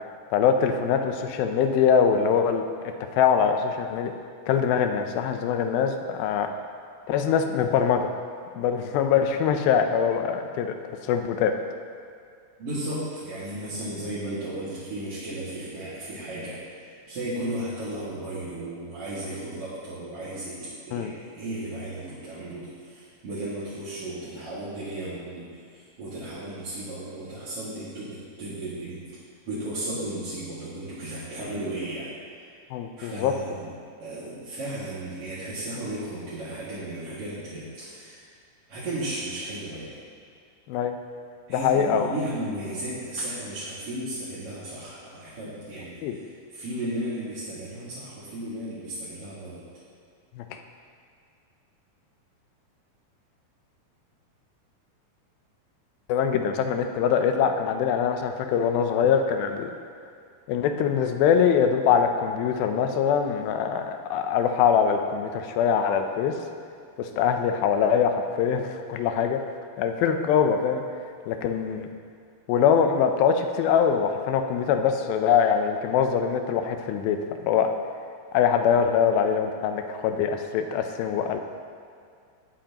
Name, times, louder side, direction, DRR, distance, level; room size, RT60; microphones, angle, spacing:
voice 1, 0.3-4.1 4.5-6.5 7.1-8.1 8.6-10.7 11.0-11.5 20.9-21.1 32.7-33.3 40.7-41.0 41.5-42.1 46.0-46.2 50.4-50.6 56.1-59.7 60.5-66.4 67.0-69.4 69.8-70.8 71.3-71.9 72.5-77.2 77.4-77.7 78.3-81.4, left 7 dB, 85° left, 6 dB, 2.5 m, -23 dB
voice 2, 12.6-29.2 29.5-32.5 33.0-33.7 34.0-38.2 38.7-40.0 41.5-46.0 46.5-49.6, right 1 dB, 45° right, -12 dB, 2.5 m, -35 dB
19.0 x 7.6 x 2.9 m, 2.3 s
omnidirectional pair, 4.2 m